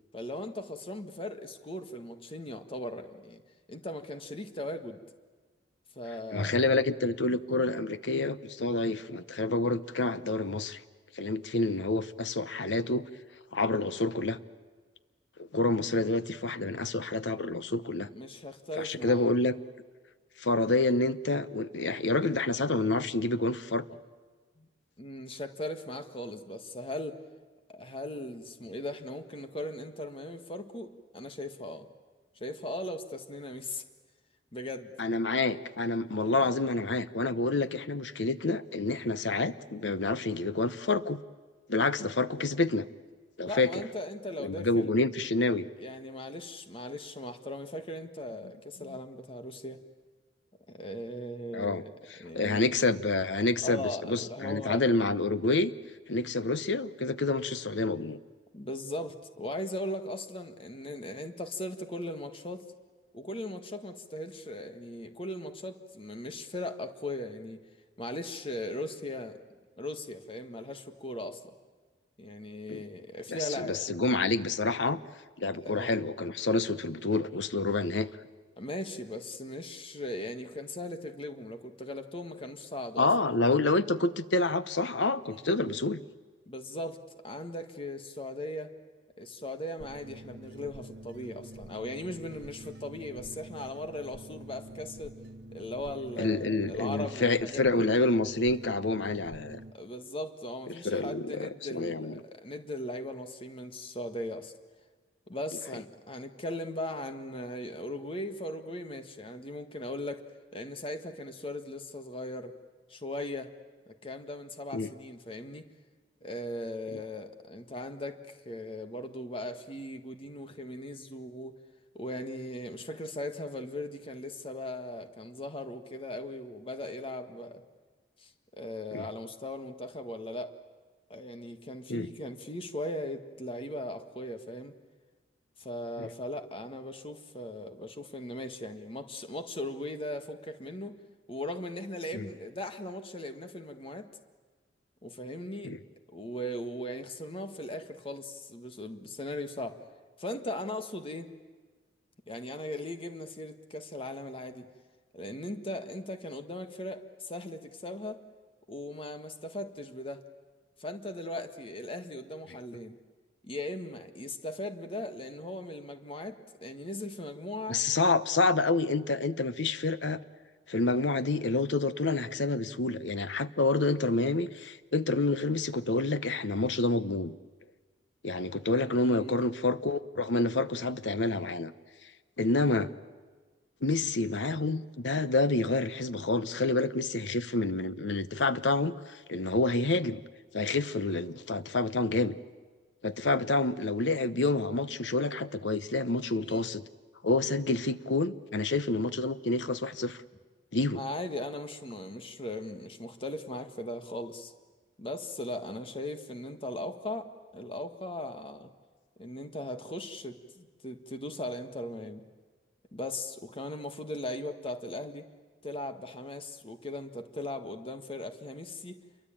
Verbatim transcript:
فلو انت خسران بفرق سكور في الماتشين يعتبر يعني انت ما كان شريك تواجد. ف ما خلي بالك انت بتقول الكرة الأمريكية مستوى ضعيف، ما انت خلي بالك برضه بتتكلم على الدوري المصري. اتكلمت فين ان هو في أسوأ حالاته عبر العصور كلها. الكرة المصرية دلوقتي في واحدة من أسوأ حالاتها عبر العصور كلها. مش هختلف فعشان كده بقول معاك. لك فرضية ان انت و- يا راجل، ده احنا ساعات ما بنعرفش نجيب اجوان في فرق. مش هختلف معاك خالص، بس هل هل اسمه ايه ده، احنا ممكن نقارن انتر ميامي بفاركو؟ انا شايفها اه شايفها اه لو استثنينا ميسي بجد. انا معاك، انا والله العظيم انا معاك، وانا بقول لك احنا مشكلتنا ان احنا ساعات ما بنعرفش نجيب اجوان في فاركو. بالعكس، ده فاركو كسبتنا لو لا ما انت فاكر، انت لو لما جابوا داخل، جونين في الشناوي. يعني معلش معلش مع احترامي، فاكر انت كأس العالم بتاع روسيا؟ اه، اه يعني هنكسب هنكسب بس- اه اللي بص، هو هنتعادل مع الاوروجواي، هنكسب روسيا، وكده كده ماتش السعوديه مضمون. بالظبط. وعايز اقول لك اصلا ان إن انت خسرت كل الماتشات، وكل الماتشات ما تستاهلش، يعني كل الماتشات م- مش فرق اقوياء يعني. معلش روسيا، روسيا فاهم مالهاش في الكورة اصلا يعني، فيها بس بس لا. جم عليك بصراحه، لعبوا كوره حلوه اه وكانوا حصان اسود في البطوله، وصلوا ربع النهائي. ماشي، بس مش يعني كان سهل تغلبهم، لو كنت غلبتهم ما كانوش صعدوا اصلا. اه، لو لو انت كنت بتلعب صح اه كنت تقدر بسهوله. بالظبط. عندك السعودية، السعودية ما عادي احنا بنغلبها في الطبيعي اصلا، او يعني مش بن مش في الطبيعي، بس احنا على مر العصور بقى في كاس اللي هو ال- ال- ال- العرب الفرق والحاجات الفرق دي. واللعيبه المصريين كعبهم عالي على بالظبط. هو مفيش الفرق حد ند السعوديه عموما. ال... ند اللعيبة المصريين من السعودية اصلا. دي بس هن... حقيقة. هنتكلم بقى عن اوروجواي. فاوروجواي ماشي يعني، دي ممكن اقول لك لان ساعتها كان سواريز لسه صغير شوية، الكلام ده من سبع مم. سنين فاهمني. آه... انت عندك آه... برضو بقى في جودين وخيمينيز و... ويعني مش فاكر ساعتها فالفيردي كان لسه بقى كان ظهر وكده قوي وبدأ يلعب آه... مم. على مستوى المنتخب ولا لا. يعني كان في مم. كان في شوية لعيبة أقوياء فاهم. ف... مم. فلا انا بشوف بشوف ان ماشي يعني، ماتش ماتش اوروجواي ده فكك منه. ورغم ان احنا مم. لعبنا ده احلى ماتش لعبناه في المجموعات وفاهمني، مم. و- ويعني خسرناه في الاخر خالص بس- بسيناريو صعب. فانت انا اقصد ايه، يعني انا ليه جبنا سيرة كأس العالم العادي؟ لان انت انت كان قدامك فرق سهل تكسبها وما ما استفدتش بده. فانت دلوقتي الاهلي قدامه حلين، يا اما يستفاد بده لان هو من المجموعات يعني نزل في بس مجموعة. صعب صعب قوي، انت انت ما فيش فرقه في المجموعه دي اللي هو تقدر تقول انا هكسبها بسهوله. يعني حتى برضه انتر ميامي، انتر ميامي من غير ميسي كنت اقول لك احنا الماتش ده مضمون. يعني كنت اقول لك ان هم يقارنوا مم. بفاركو، رغم ان فاركو ساعات بتعملها معانا. انما ميسي معاهم، ده ده بيغير الحسبة خالص. خلي بالك ميسي هيخف من من, من الدفاع بتاعهم، لأن هو هيهاجم، فهيخف ال- الدفاع الدفاع بتاعهم جامد. فالدفاع بتاعهم لو لعب يومها ماتش، مش هقول لك حتى كويس، لعب ماتش متوسط وهو سجل فيه الجون، أنا شايف إن الماتش ده ممكن يخلص واحد صفر ما ليهم. عادي، انا مش مش مش مختلف معاك في ده خالص. بس لا انا شايف ان انت الاوقع الاوقع ان انت هتخش ت- ت- تدوس على انتر ميامي بس. وكمان المفروض اللعيبة بتاعت الأهلي تلعب بحماس وكده، انت بتلعب قدام فرقة فيها ميسي،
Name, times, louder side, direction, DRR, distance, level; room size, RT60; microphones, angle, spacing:
voice 1, 0.1-3.4 3.7-5.0 6.0-6.6 18.1-19.2 24.6-24.7 25.0-27.2 27.7-31.9 32.4-33.8 34.5-34.9 36.1-36.5 39.8-39.9 43.5-44.9 45.8-49.8 50.7-51.9 52.2-52.7 53.6-54.8 58.5-62.7 63.1-67.6 68.0-69.4 69.8-71.5 72.2-73.9 75.7-75.9 78.6-83.1 85.3-85.5 86.5-88.7 89.2-95.2 95.5-97.8 99.7-104.5 105.3-110.2 110.5-112.5 112.9-113.5 113.9-115.7 116.2-121.6 122.0-127.6 128.2-130.5 131.1-134.7 135.6-141.0 141.3-144.1 145.0-145.8 146.1-149.8 150.2-151.3 152.3-154.7 155.1-158.2 158.7-160.2 160.8-162.9 163.4-167.8 178.7-179.4 196.3-196.7 200.9-204.5 205.0-208.7 209.2-212.2 212.9-215.3 215.6-219.0, left 1 dB, 30° left, 7 dB, 1.6 m, -38 dB
voice 2, 6.3-10.8 11.1-13.0 13.5-14.4 15.4-18.1 18.8-19.6 20.4-23.9 35.0-41.2 41.7-42.9 43.4-43.8 44.4-45.7 51.5-51.8 52.4-55.7 56.1-58.2 72.7-72.8 73.3-75.0 75.4-78.1 83.0-86.0 96.2-99.6 100.8-102.2 114.7-114.9 116.9-117.0 128.9-129.1 131.9-132.1 136.0-136.1 142.1-142.2 145.6-145.8 167.7-170.2 170.7-177.3 178.2-181.7 182.4-182.9 183.8-190.2 190.5-192.4 193.0-196.8 197.2-200.2 200.7-201.0, left 3 dB, 90° left, 14 dB, 1.0 m, -28 dB
sound 1, 89.8-99.7, right 1 dB, 70° right, 1.1 m, -47 dB
28.5 x 23.5 x 8.9 m, 1.4 s
head